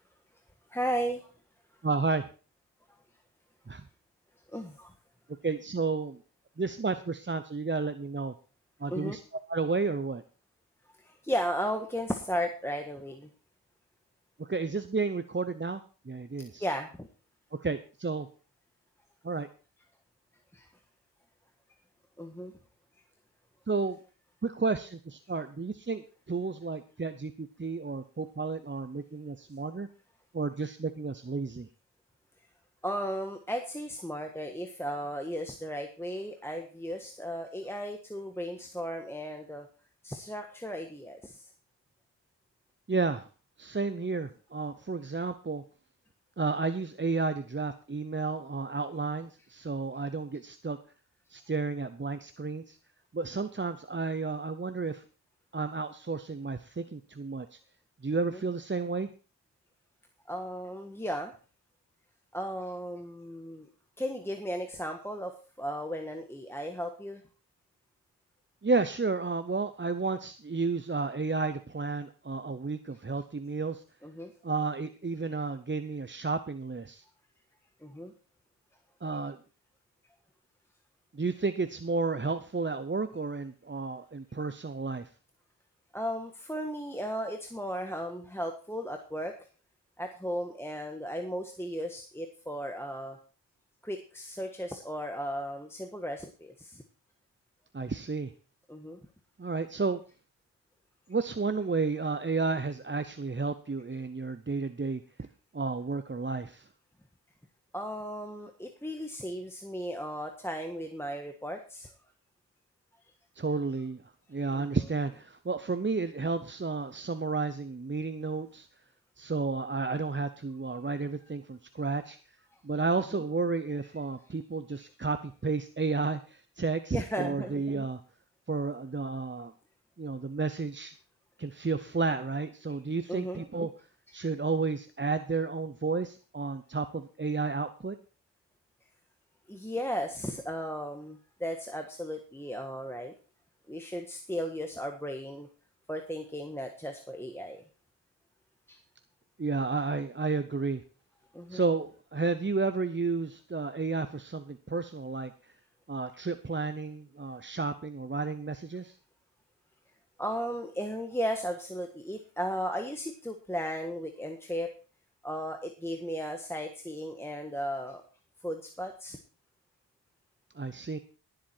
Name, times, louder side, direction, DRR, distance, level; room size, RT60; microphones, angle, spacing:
voice 1, 0.7-1.3 4.5-4.9 8.9-9.2 11.0-13.3 16.6-17.1 20.5-20.7 22.2-22.5 32.8-39.7 40.0-41.5 58.3-58.4 60.3-61.3 62.3-63.7 64.0-67.2 74.0-74.3 77.8-78.1 85.9-89.4 90.0-93.2 93.8-96.8 98.7-99.0 107.7-111.9 114.4-114.8 126.9-127.6 133.1-133.4 139.5-143.1 143.7-145.5 145.9-147.6 148.7-148.8 151.3-151.6 160.2-164.7 165.2-168.0 168.4-169.2, equal, 5° left, 4 dB, 1.5 m, -35 dB
voice 2, 1.8-2.3 3.7-3.8 5.4-6.2 6.6-8.3 8.8-9.2 9.5-10.2 14.4-16.6 17.6-18.3 19.2-19.5 23.7-24.0 24.4-29.9 30.3-31.7 42.9-43.3 43.6-45.6 46.4-50.8 51.3-52.8 53.1-55.0 55.5-57.6 58.0-59.1 68.6-73.8 74.4-77.0 79.0-79.4 81.1-85.1 97.7-98.3 99.4-100.0 101.1-105.0 105.5-106.7 113.4-114.0 114.3-118.7 119.2-122.2 122.6-128.0 128.5-129.5 130.0-130.9 131.4-133.7 134.1-138.0 149.4-150.8 151.5-155.3 155.9-159.0 170.6-171.0, right 4 dB, 25° right, 11 dB, 0.7 m, -32 dB
18.0 x 7.7 x 4.4 m, 0.37 s
wide cardioid pair, 45°, 43 cm